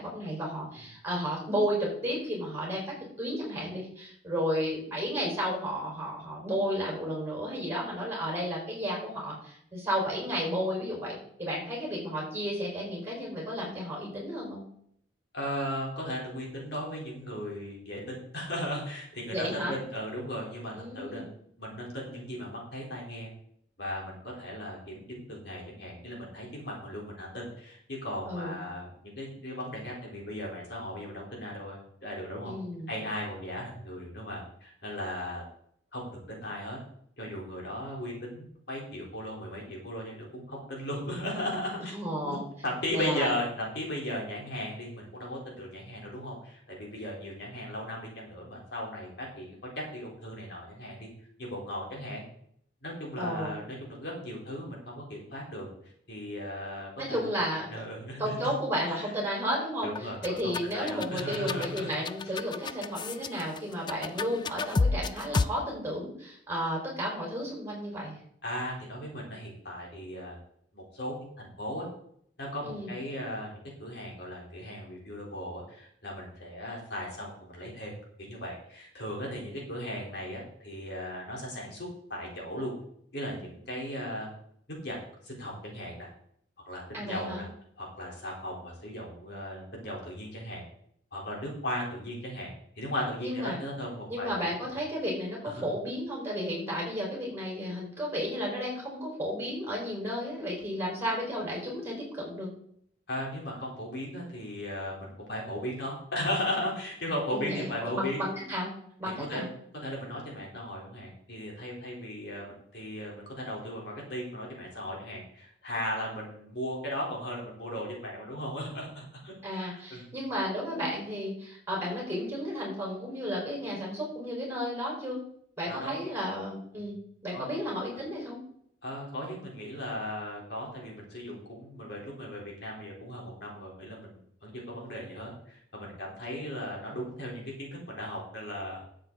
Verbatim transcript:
quận này và họ, ờ, họ bôi trực tiếp khi mà họ đang phát trực tuyến chẳng hạn đi, rồi bảy ngày sau họ họ họ bôi lại một lần nữa hay gì đó, họ nói là, ờ, đây là cái da của họ sau bảy ngày bôi, ví dụ vậy. Thì bạn thấy cái việc mà họ chia sẻ trải nghiệm cá nhân vậy có làm cho họ uy tín hơn hông? Ờ, có thể là uy tín đối với những người dễ tin, thì người đó Vậy sẽ hả? tin ừ, đúng rồi, nhưng mà thật sự đó, Ừm. mình nên tin những gì mà mắt thấy tai nghe và mình có thể là kiểm chứng từng ngày chẳng hạn, ý là mình thấy trước mặt mình luôn mình hãy tin. Chứ còn Ừ. mà những cái cái vấn đề khác tại vì bây giờ mạng xã hội bây giờ mình đâu có tin ai đâu, ai được đâu, đúng hông? Ừm. A I còn giả thành người được nữa mà, nên là không từng tin ai hết, cho dù người đó uy tín mấy triệu follow, mười mấy triệu follow chăng nữa cũng không tin luôn. Ồ, Thậm chí bây chà. giờ thậm chí bây giờ nhãn hàng đi, mình cũng đâu có tin được nhãn hàng đâu, đúng hông? Tại vì bây giờ nhiều nhãn hàng lâu năm đi chăng nữa mà sau này phát hiện có chất gây ung thư này nọ chẳng hạn đi, như bột ngọt chẳng hạn. Nói chung Ồ. là nói chung là có rất nhiều thứ mà mình không có kiểm soát được, thì, ờ, có Nói thể chung là là ừ, ừ. câu chốt của bạn là không tin ai hết, đúng hông? Đúng rồi, Vậy không thì tin nếu ai là hết. một người tiêu dùng, vậy thì bạn sử dụng các sản phẩm như thế nào khi mà bạn luôn ở trong cái trạng thái là khó tin tưởng, ờ, tất cả mọi thứ xung quanh như vậy? À, thì đối với mình á, hiện tại thì, ờ, một số cái thành phố á, nó có một Ừm. cái, ơ, những cái cửa hàng, gọi là, cửa hàng refillable á, là mình sẽ xài xong rồi mình lấy thêm, kiểu như vậy. Thường á, thì những cái cửa hàng này á, thì, ờ, nó sẽ sản xuất tại chỗ luôn, ý là những cái, ơ, nước giặt sinh học chẳng hạn nè, hoặc là tinh À, vậy dầu hả? nè, hoặc là xà phòng mà sử dụng, ơ, tinh dầu tự nhiên chẳng hạn, hoặc là nước hoa tự nhiên chẳng hạn, thì nước hoa tự nhiên Nhưng thì nó mà sẽ thơm một nhưng vài mà bạn có thấy cái việc này nó có à há. phổ biến hông? Tại vì hiện tại bây giờ cái việc này, ờ, có vẻ như là nó đang không có phổ biến ở nhiều nơi á, vậy thì làm sao để cho đại chúng có thể tiếp cận được? À, nếu mà không phổ biến á, thì, ờ, mình cũng phải phổ biến nó, chứ không phổ Ồ, biến thì vậy phải phổ bằng biến. bằng cách nào? Thì Bằng có cách thể nào? có thể là mình nói trên mạng xã hội chẳng hạn, thì thay thay vì, ờ, mình thì, ờ, mình có thể đầu tư vào marketing, mình nói trên mạng xã hội chẳng hạn, thà là mình mua cái đó còn hơn là mình mua đồ trên mạng mà, đúng hông? À, Ừ. nhưng mà đối với bạn thì, ờ, bạn đã kiểm chứng cái thành phần cũng như là cái nhà sản xuất, cũng như cái nơi đó chưa? Bạn có thấy Có. là ừm, bạn có Có. biết là họ uy tín hay không? Ờ, có chứ, mình nghĩ là có, tại vì mình sử dụng cũng mình về lúc mình về Việt Nam bây giờ cũng hơn một năm rồi, nghĩ là mình vẫn chưa có vấn đề gì hết, và mình cảm thấy là nó đúng theo những cái kiến thức mình đã học nên là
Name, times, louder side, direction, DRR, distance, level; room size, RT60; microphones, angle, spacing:
voice 1, 0.0-14.6 19.3-19.7 20.7-21.2 28.3-28.6 32.4-32.9 41.9-42.4 42.9-43.3 53.2-53.5 57.0-57.7 58.2-68.1 72.6-72.9 86.9-87.4 93.2-93.6 94.1-102.5 107.3-108.7 109.0-109.5 119.4-125.2 125.6-126.9 127.2-128.4, equal, 15° right, -3 dB, 4.8 m, -33 dB
voice 2, 15.3-21.2 21.6-23.3 23.8-32.5 32.9-35.4 35.9-36.8 37.2-41.9 42.2-42.4 42.6-51.1 51.4-52.2 52.8-55.7 56.1-57.3 57.7-58.5 58.9-59.1 59.8-61.9 62.3-62.5 68.4-70.4 70.7-71.9 72.4-77.9 78.2-82.7 83.1-84.3 84.8-85.0 85.2-86.1 86.7-87.5 87.8-90.6 91.1-92.5 92.8-94.5 95.4-95.7 103.1-108.2 109.2-109.5 109.8-120.1 125.6-126.0 126.8-127.0 127.3-127.4 128.8-138.8, equal, 65° left, -2 dB, 3.8 m, -37 dB
sound 1, 60.0-65.4, left 4 dB, 25° left, 0.3 m, -31 dB
12.5 x 7.8 x 4.0 m, 0.67 s
head